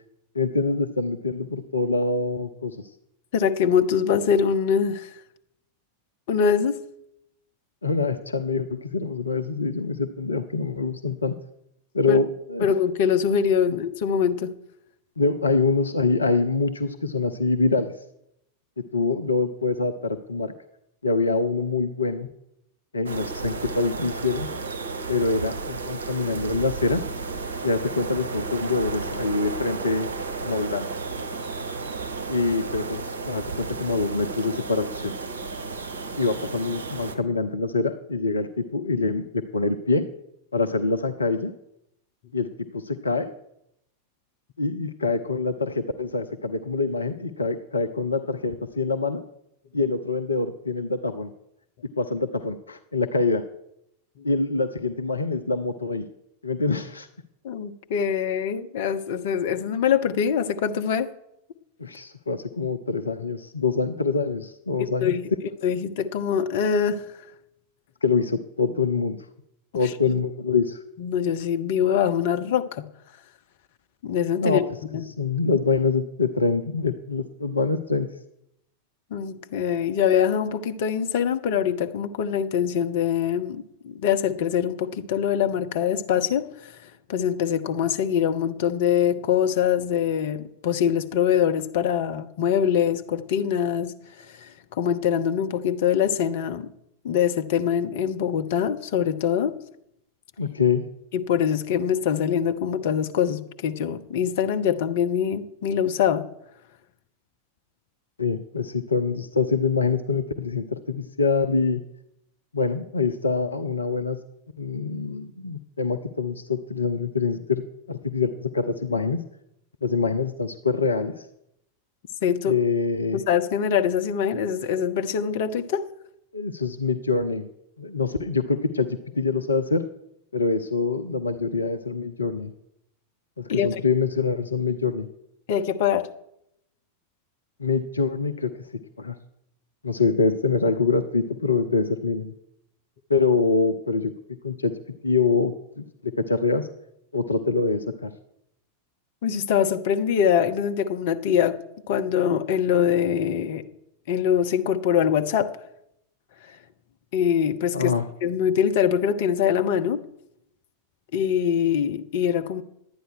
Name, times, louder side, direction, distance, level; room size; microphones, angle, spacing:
voice 1, 0.3-2.9 7.8-11.4 11.9-12.7 13.7-13.8 15.2-17.9 18.9-20.5 21.0-22.3 22.9-24.5 25.1-27.0 27.6-30.1 30.4-30.9 32.3-35.2 36.2-40.0 40.5-41.5 42.3-42.5 42.7-43.3 44.6-49.3 49.7-51.3 52.0-53.4 54.2-56.0 56.4-57.1 61.8-65.1 68.0-69.2 69.7-70.8 74.4-74.6 75.2-78.1 100.4-100.8 108.2-111.8 112.5-114.2 114.6-117.6 117.9-119.2 119.8-121.3 122.4-123.2 126.3-127.5 127.8-129.8 130.3-132.5 133.4-135.1 137.6-138.7 139.0-139.2 139.8-142.3 143.1-144.1 144.4-144.7 145.0-146.7 147.1-148.1 157.7-158.0, left 4 dB, 75° left, 0.6 m, -25 dB
voice 2, 3.3-5.1 6.3-6.8 12.1-12.2 12.6-14.5 57.4-61.1 64.8-65.2 65.6-67.1 71.0-72.9 74.0-74.6 74.9-75.0 79.1-93.9 94.3-96.7 97.0-99.6 101.1-106.3 122.2-122.6 123.1-125.8 133.5-133.7 135.5-136.1 149.2-151.6 151.9-153.6 154.1-155.6 156.4-156.6 157.1-157.9 158.2-160.0 161.1-162.6, left 8 dB, 55° left, 0.9 m, -23 dB
sound 1, 23.1-37.2, right 4 dB, 65° right, 1.3 m, -33 dB
11.5 x 9.3 x 6.4 m
figure-of-eight pair, 90°, 0 cm